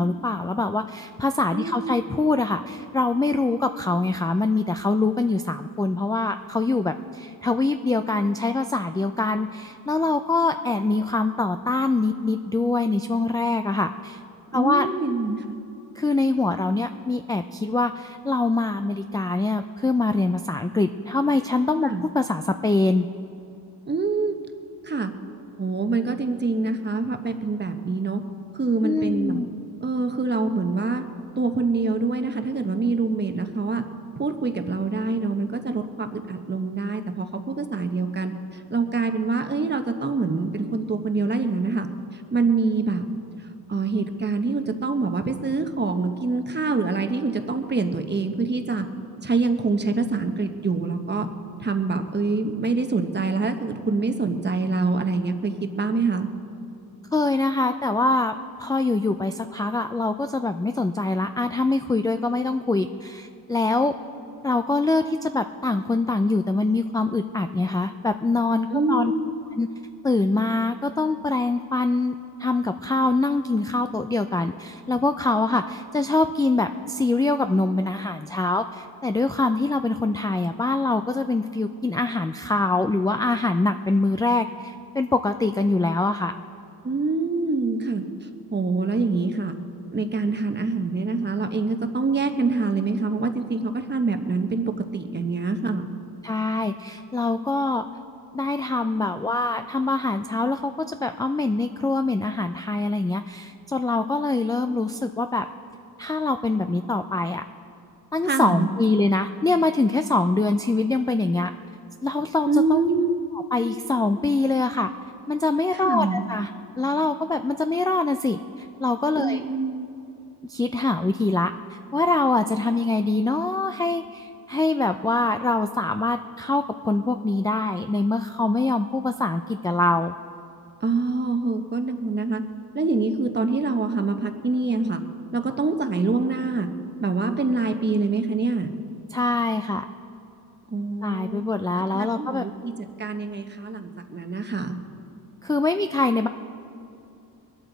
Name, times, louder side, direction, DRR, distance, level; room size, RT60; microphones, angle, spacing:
voice 1, 0.0-14.2 14.5-14.9 16.0-23.1 28.8-29.5 57.1-58.3 58.6-63.9 64.4-69.1 69.6-69.7 70.0-86.3 96.2-97.8 98.3-105.5 106.0-107.4 108.1-111.5 112.0-112.9 113.5-114.9 115.3-116.5 116.8-119.4 120.5-130.1 139.1-139.8 141.0-142.5 145.4-146.3, left 3 dB, 10° left, 8 dB, 0.3 m, -24 dB
voice 2, 1.5-1.9 14.5-15.6 21.8-22.0 23.9-24.4 24.8-25.1 25.6-28.2 28.5-29.4 29.8-31.0 31.4-33.8 34.1-41.9 42.1-43.0 43.7-48.9 49.2-51.3 51.6-56.3 68.7-69.2 86.8-88.0 88.5-89.5 89.9-95.9 108.2-108.7 112.5-113.2 115.8-116.2 119.2-119.9 130.8-132.4 132.7-135.0 135.3-136.7 137.0-138.7 140.7-141.4 141.8-142.7 143.0-144.8, right 3 dB, 25° right, 7 dB, 1.0 m, -25 dB
22.5 x 13.0 x 4.0 m, 2.7 s
cardioid pair, 95°, 39 cm